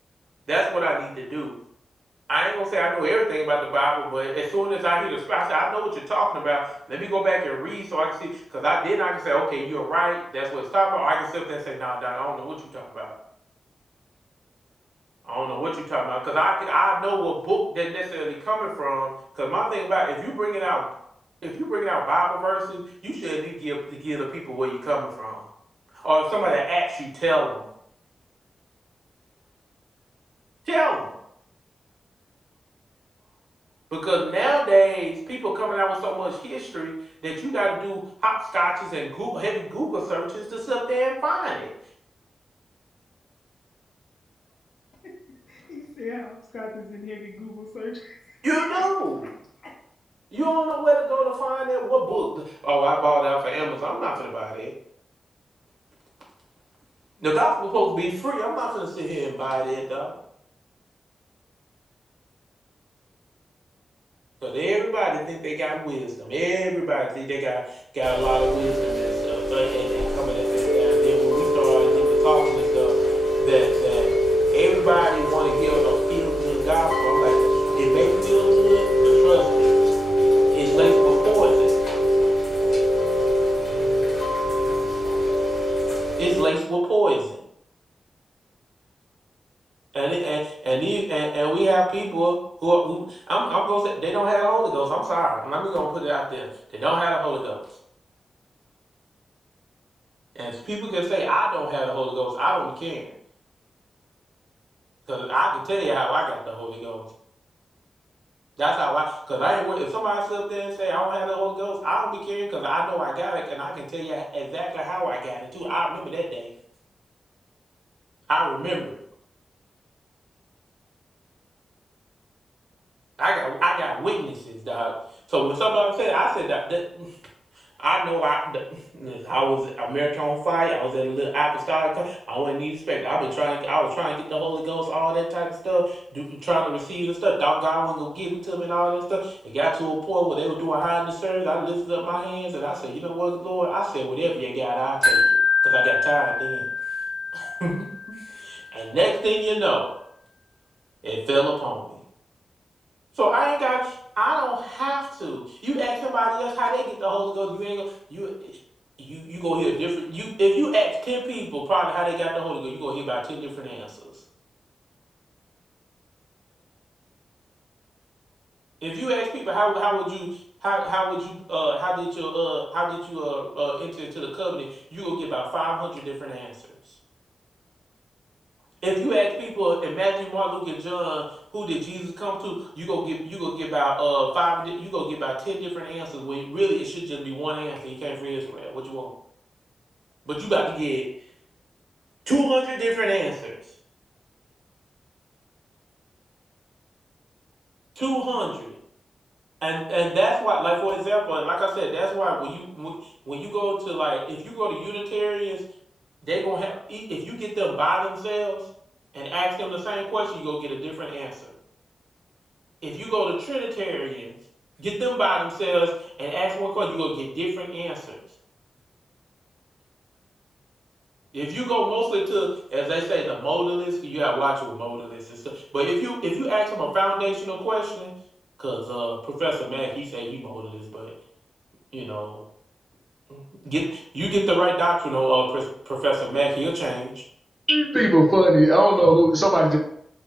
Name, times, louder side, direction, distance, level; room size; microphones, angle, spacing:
voice 1, 0.5-1.6 2.3-13.1 15.2-20.9 21.4-25.5 25.9-27.7 30.7-31.2 33.9-36.9 37.2-41.7 48.4-49.3 50.3-54.7 57.2-60.1 64.4-72.9 73.4-74.1 74.5-79.7 80.5-81.8 86.2-87.4 89.9-97.6 100.3-103.1 105.1-107.0 108.6-116.5 118.3-119.0 123.2-124.9 125.3-127.1 127.8-145.2 145.6-146.6 147.3-149.9 151.0-152.0 153.2-158.5 159.0-164.0 168.8-176.5 178.8-181.2 181.5-189.1 190.3-191.1 192.3-193.5 198.0-198.7 199.6-205.6 206.2-208.6 209.1-211.5 212.8-214.3 214.8-218.2 221.3-228.1 228.6-231.1 231.9-232.4 233.3-237.2, right 1 dB, 75° right, 0.8 m, -25 dB
voice 2, 45.4-48.8 49.6-49.7, left 3 dB, 65° left, 0.6 m, -38 dB
Chime / Rain, 68.0-86.4, equal, 85° left, 1.0 m, -21 dB
Wind chime, 145.0-148.1, left 3 dB, 15° left, 0.8 m, -22 dB
voice 3, 237.7-239.8, right 1 dB, 15° right, 0.6 m, -17 dB
2.3 x 2.0 x 3.3 m
wide cardioid pair, 95°, 0 cm